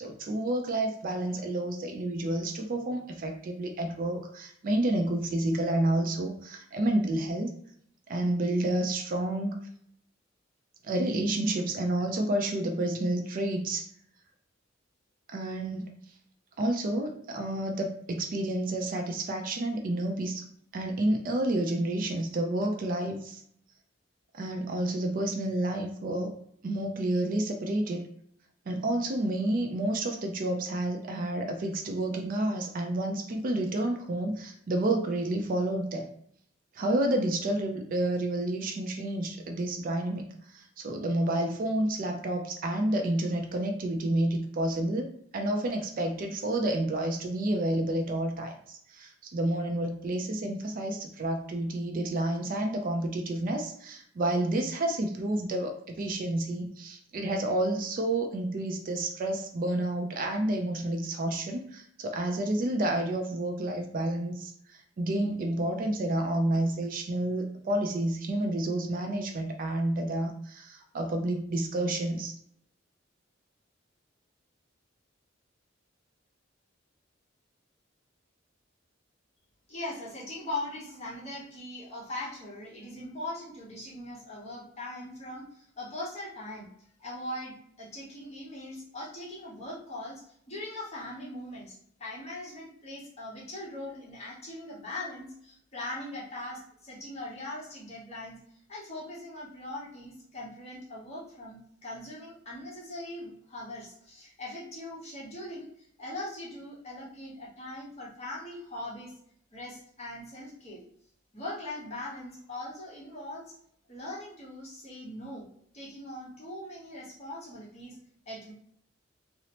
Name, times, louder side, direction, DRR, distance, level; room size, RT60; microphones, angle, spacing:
voice 1, 0.0-7.5 8.1-9.6 10.8-13.8 15.3-15.9 16.6-20.4 20.7-23.4 24.3-26.3 26.6-28.1 28.7-36.1 36.7-45.1 45.3-72.3, right 1 dB, 45° right, 4 dB, 0.4 m, -30 dB
voice 2, 79.7-86.7 87.0-90.2 90.5-98.4 98.7-105.7 106.0-109.1 109.5-110.8 111.3-113.5 113.9-115.5 115.7-118.0 118.3-118.5, left 1 dB, 35° left, -6 dB, 1.0 m, -40 dB
2.8 x 2.0 x 2.9 m, 0.66 s
head